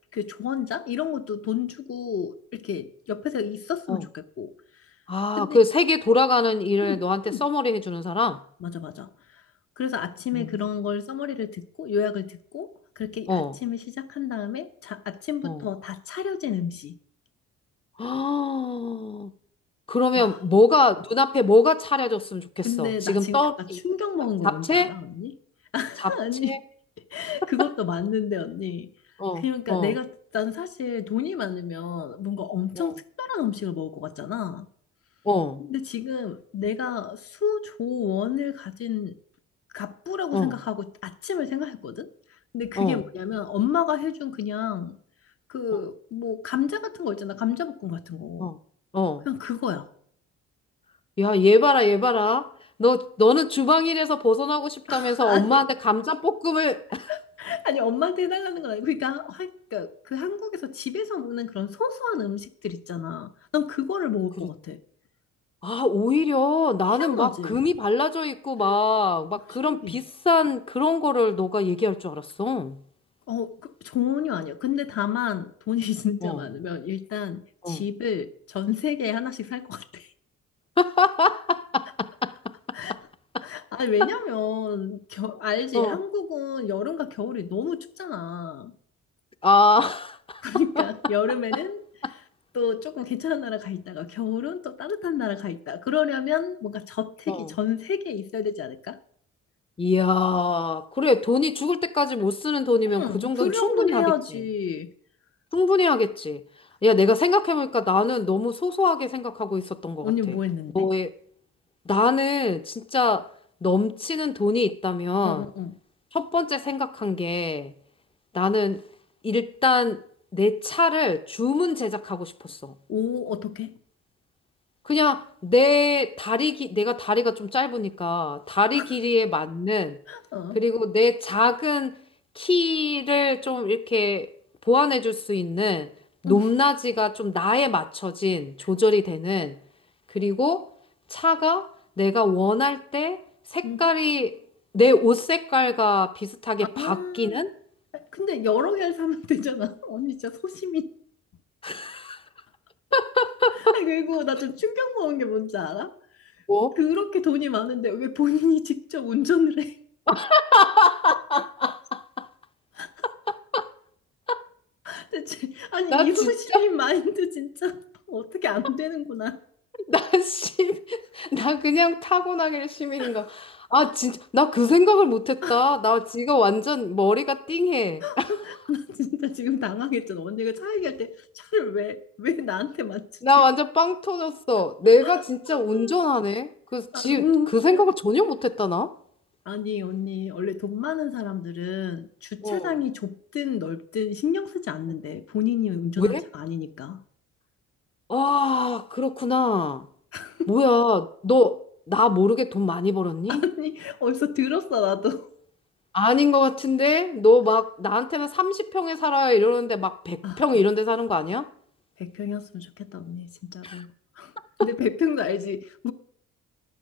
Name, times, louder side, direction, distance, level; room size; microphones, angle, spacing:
voice 1, 0.1-4.5 5.4-5.6 6.8-7.5 8.6-9.1 9.8-17.0 20.2-20.4 22.6-25.3 25.7-26.6 27.1-28.9 29.4-34.7 35.6-39.1 39.7-42.1 42.5-45.0 45.5-48.5 49.3-49.9 54.9-55.6 57.1-64.8 67.0-67.6 68.6-68.8 69.6-70.0 73.3-80.1 82.7-83.0 83.4-88.7 90.4-91.8 92.5-99.0 102.9-104.9 110.0-110.9 115.2-115.7 122.9-123.7 128.7-129.0 130.1-130.6 136.3-136.5 143.6-143.9 146.6-147.4 147.9-150.9 153.6-155.9 156.8-159.7 162.8-162.9 164.8-167.8 168.1-169.4 173.0-173.3 175.4-175.6 178.0-183.1 183.4-183.5 185.0-185.1 185.5-186.0 186.9-187.9 189.5-197.0 200.1-200.5 203.3-205.3 210.2-210.4 212.0-213.9 214.2-214.3 214.6-215.9, left 8 dB, 50° left, 0.8 m, -28 dB
voice 2, 5.1-8.4 10.3-10.5 13.3-13.5 15.4-15.7 18.0-19.3 19.9-23.8 24.4-24.9 26.0-26.1 26.5-26.6 29.2-29.4 29.7-29.9 32.8-32.9 35.3-35.6 40.3-40.6 42.8-43.0 48.4-48.6 48.9-49.3 51.2-52.5 52.8-57.1 64.4-64.5 65.6-72.8 76.2-76.4 77.6-77.8 80.8-82.8 83.3-83.4 84.0-84.1 85.7-86.0 89.4-90.4 90.8-90.9 92.0-92.1 97.3-97.5 99.8-104.0 105.5-106.4 106.8-110.1 110.7-111.1 111.9-113.3 113.6-115.5 116.1-117.7 118.3-118.8 119.2-120.0 120.3-122.7 124.9-130.0 130.5-132.0 132.4-134.3 134.7-135.9 136.2-139.6 140.1-140.6 141.1-141.7 142.0-143.2 143.5-144.3 144.7-147.5 151.6-152.2 152.9-153.8 156.5-156.7 160.1-162.3 163.0-163.7 164.3-164.4 165.9-166.3 169.9-178.3 183.2-187.3 187.5-188.9 192.4-192.7 196.0-196.2 198.1-199.9 200.5-201.6 201.9-203.4 205.9-211.5 213.6-213.8 214.6-214.7, left 3 dB, 20° left, 0.6 m, -22 dB
11.0 x 7.6 x 6.2 m
cardioid pair, 90°, 30 cm